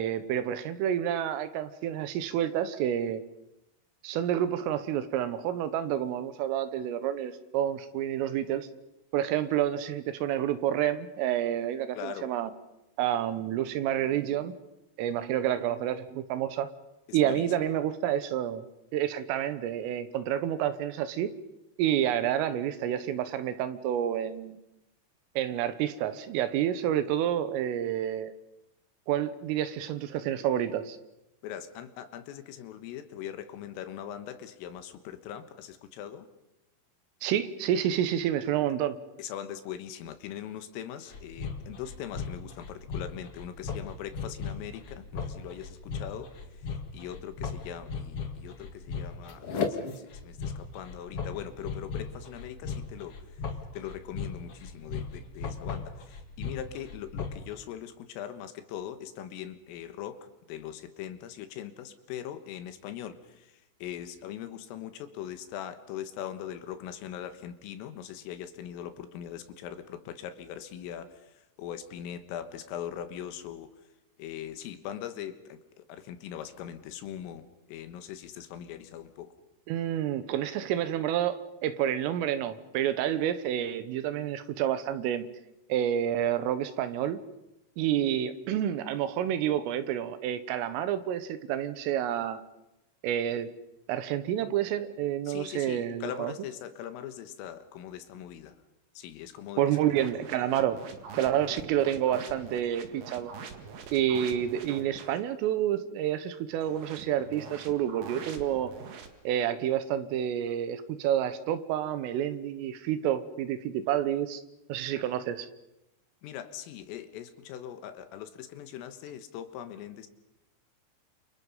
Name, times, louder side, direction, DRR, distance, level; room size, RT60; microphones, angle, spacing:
voice 1, 0.0-3.2 4.0-8.7 9.1-12.5 13.0-14.6 15.0-16.7 17.1-18.6 18.9-21.3 21.8-24.6 25.4-28.3 29.1-31.0 37.2-39.0 79.7-85.3 85.7-87.2 87.8-92.4 93.0-93.5 93.9-96.3 99.6-100.8 101.1-103.3 103.9-108.7 109.3-114.4 114.7-115.5, right 10 dB, 85° right, 12 dB, 3.9 m, -29 dB
voice 2, 12.0-12.4 17.1-17.7 31.4-36.3 39.2-53.4 53.7-73.7 74.2-79.3 95.3-98.6 99.0-99.8 116.2-120.1, left 10 dB, 85° left, 10 dB, 4.1 m, -41 dB
sound 1, 41.1-57.5, left 5 dB, 45° left, 1.9 m, -36 dB
sound 2, 100.0-105.2 106.6-109.1, right 6 dB, 55° right, 3.1 m, -44 dB
29.0 x 28.5 x 5.6 m, 0.90 s
omnidirectional pair, 5.8 m